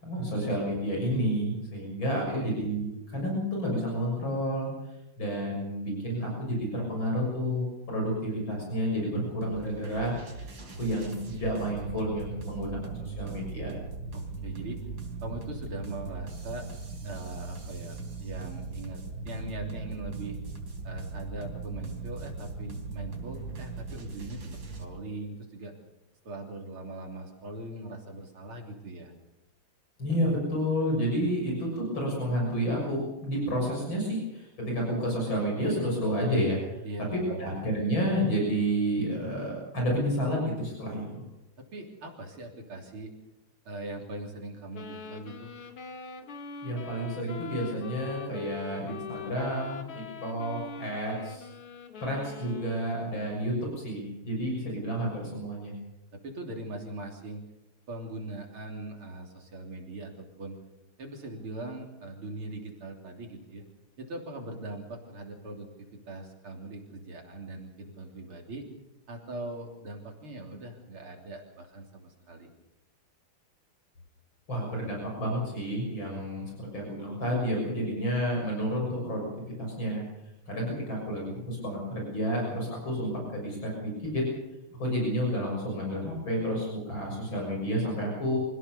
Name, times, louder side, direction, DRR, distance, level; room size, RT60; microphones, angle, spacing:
voice 1, 0.0-4.7 5.2-10.5 10.8-13.7 30.0-36.6 37.1-41.2 46.6-51.5 52.0-55.7 74.5-79.3 79.6-80.0 80.5-84.3 84.8-88.4, equal, 65° left, -1 dB, 7.4 m, -30 dB
voice 2, 2.3-2.7 14.1-14.8 15.2-16.6 17.0-19.0 19.2-20.4 20.8-24.4 24.8-25.7 26.2-29.1 36.8-37.6 41.6-43.1 43.7-45.6 56.1-57.4 57.9-60.6 61.0-63.6 64.0-68.7 69.1-72.5, right 2 dB, 80° right, 1 dB, 4.2 m, -41 dB
sound 1, 9.4-24.9, right 4 dB, 65° right, 4.2 m, -39 dB
sound 2, 44.7-53.1, left 5 dB, 85° left, 2.7 m, -42 dB
26.5 x 16.0 x 6.9 m, 0.91 s
omnidirectional pair, 2.3 m